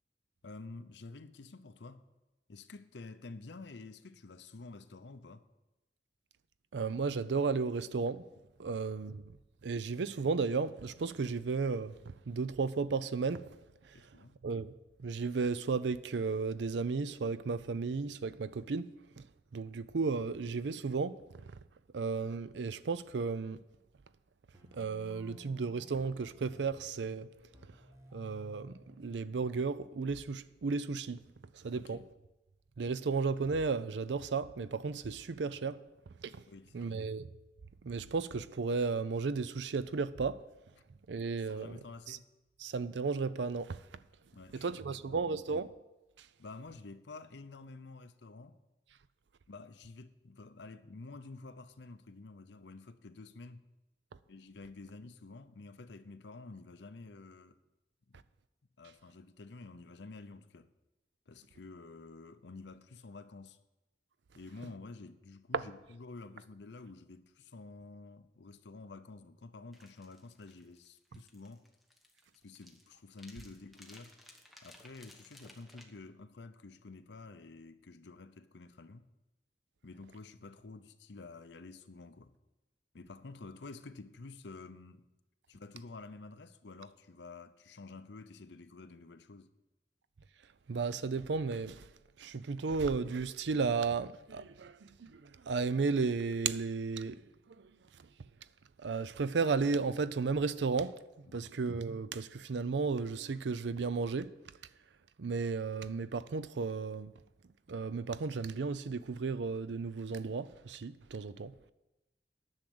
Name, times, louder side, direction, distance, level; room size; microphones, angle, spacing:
voice 1, 0.4-2.1 2.5-5.5 13.9-14.4 31.7-32.1 36.5-37.0 41.5-42.3 44.3-45.4 46.4-48.6 49.5-53.6 54.3-57.6 58.1-58.2 58.8-60.7 61.3-63.6 64.4-71.7 72.4-74.2 74.6-79.1 79.8-82.4 82.9-85.1 85.5-89.5 101.3-101.5, left 3 dB, 75° left, 0.7 m, -50 dB
voice 2, 6.7-8.3 8.6-13.6 13.8-14.1 14.4-14.7 15.0-19.3 19.5-21.6 21.9-23.6 24.7-27.3 27.7-27.8 28.1-31.2 31.5-32.0 32.8-35.8 36.2-36.4 36.7-37.3 37.8-40.4 41.1-41.8 42.1-42.2 42.6-43.9 44.5-45.7 46.2-46.3 65.5-65.6 90.7-91.9 92.2-97.2 97.5-97.7 98.0-98.1 98.8-104.3 105.2-107.1 107.7-111.5, right 4 dB, 75° right, 0.5 m, -34 dB
sound 1, 24.5-30.5, equal, 20° right, 1.5 m, -57 dB
Dropping nails from a box., 69.7-75.9, left 1 dB, ahead, 1.0 m, -58 dB
10.5 x 6.5 x 7.8 m
head